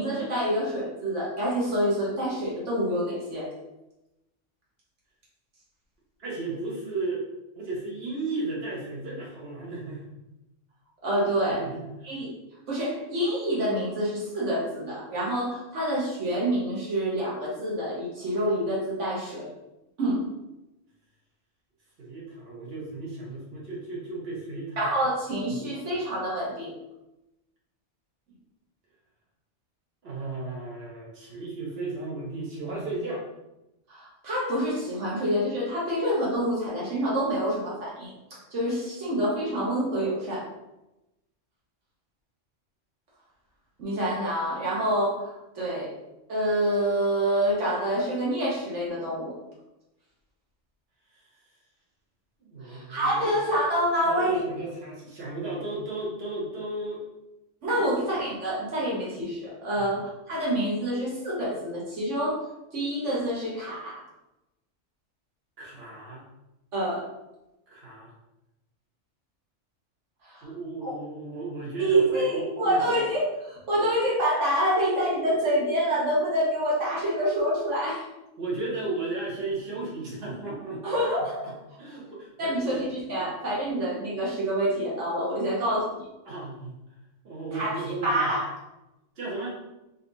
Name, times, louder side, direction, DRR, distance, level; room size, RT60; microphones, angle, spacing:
voice 1, 0.0-3.5 11.0-11.7 12.0-12.3 12.7-19.5 20.0-20.2 24.8-26.7 33.9-38.1 38.5-40.5 43.8-45.9 46.3-49.3 52.6-54.4 57.6-62.5 62.7-64.0 66.7-67.1 70.2-70.5 70.8-71.0 71.8-78.0 80.8-81.5 82.4-86.0 87.5-88.5, right 1 dB, 70° right, -6 dB, 1.5 m, -27 dB
voice 2, 6.2-7.2 7.6-10.1 11.5-12.0 22.0-24.9 25.4-25.6 30.0-33.2 51.1-51.2 52.4-53.4 54.0-57.0 57.8-57.9 59.7-59.9 65.6-66.2 67.7-68.1 70.4-73.0 78.4-80.8 81.4-81.5 81.8-82.8 83.2-83.3 85.4-85.5 86.2-86.7 87.2-88.4 89.2-89.6, right 2 dB, 55° right, -5 dB, 1.4 m, -35 dB
4.1 x 2.8 x 3.9 m, 0.95 s
omnidirectional pair, 1.3 m